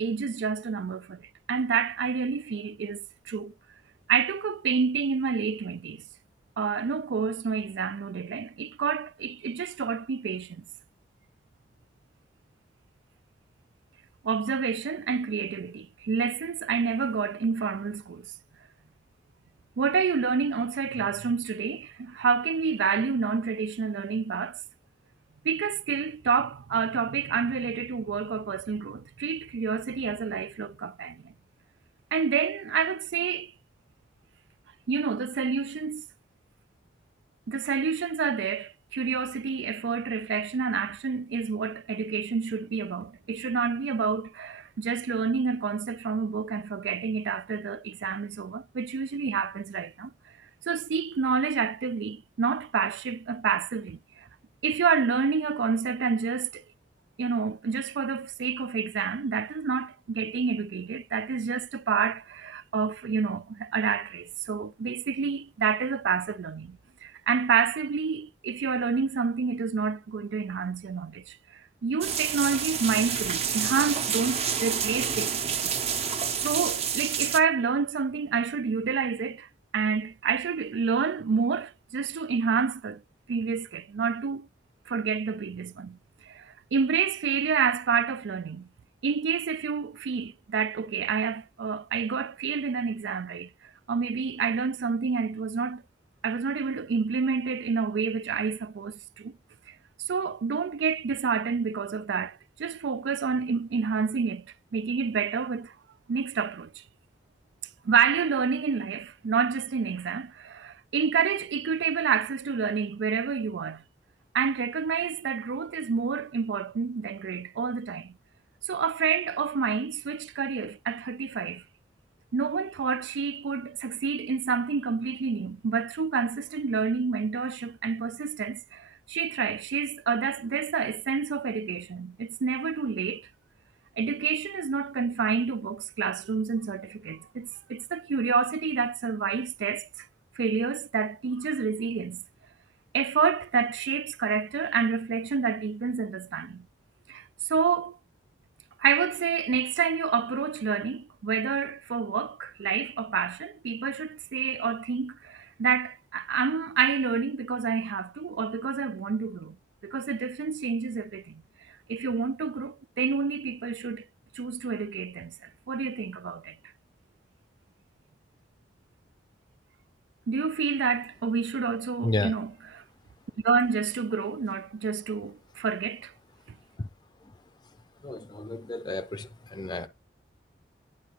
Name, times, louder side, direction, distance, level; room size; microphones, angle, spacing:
voice 1, 0.0-3.5 4.1-6.1 6.6-10.6 14.2-18.3 19.8-24.6 25.4-31.3 32.1-33.5 34.9-36.0 37.5-50.1 50.7-54.3 54.6-56.6 57.2-71.4 71.8-75.8 76.4-83.0 83.3-84.5 84.9-86.0 86.2-88.7 89.0-93.5 93.9-95.8 96.2-99.3 100.1-105.7 106.1-106.8 107.8-113.8 114.3-118.2 118.7-121.6 122.3-133.3 134.0-140.1 140.4-142.2 142.9-146.7 147.1-148.0 148.8-159.6 159.8-161.4 161.7-164.0 164.4-166.6 170.3-172.5 173.4-176.1, right 6 dB, 85° right, 0.4 m, -28 dB
sound 1, 72.0-77.4, right 7 dB, 35° right, 0.6 m, -29 dB
voice 2, 172.0-172.4 176.8-176.9 177.2-177.5 178.0-179.9, left 2 dB, 25° left, 0.5 m, -32 dB
11.0 x 3.9 x 2.9 m
head